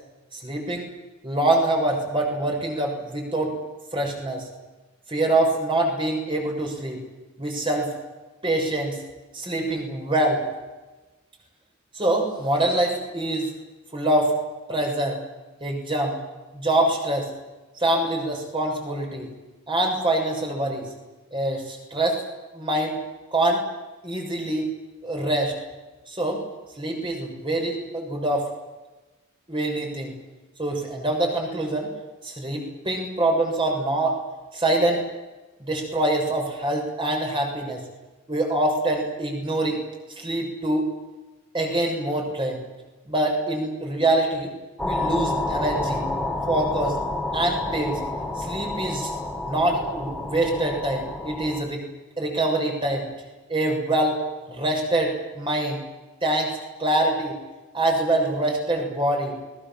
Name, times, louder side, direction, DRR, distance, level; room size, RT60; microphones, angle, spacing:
voice 1, 0.3-0.9 1.2-3.6 3.9-4.5 5.1-7.0 7.4-7.9 8.4-9.0 9.3-10.4 11.9-13.5 13.9-14.3 14.7-15.2 15.6-16.2 16.5-17.3 17.8-19.3 19.7-20.9 21.3-22.2 22.5-23.0 23.3-23.6 24.0-24.7 25.0-25.5 26.1-26.4 26.8-28.5 29.5-30.1 30.6-31.9 32.2-34.2 34.5-35.0 35.6-37.8 38.3-39.8 40.2-40.9 41.5-42.6 43.1-44.5 44.8-46.1 46.5-47.0 47.3-48.0 48.4-49.1 49.4-51.8 52.2-53.1 53.5-54.2 54.5-55.8 56.2-56.5 56.8-57.4 57.7-59.4, right 1 dB, 25° right, 1 dB, 7.0 m, -24 dB
sound 1, 44.8-51.6, left 2 dB, ahead, 4.1 m, -29 dB
29.0 x 21.0 x 7.5 m, 1.2 s
head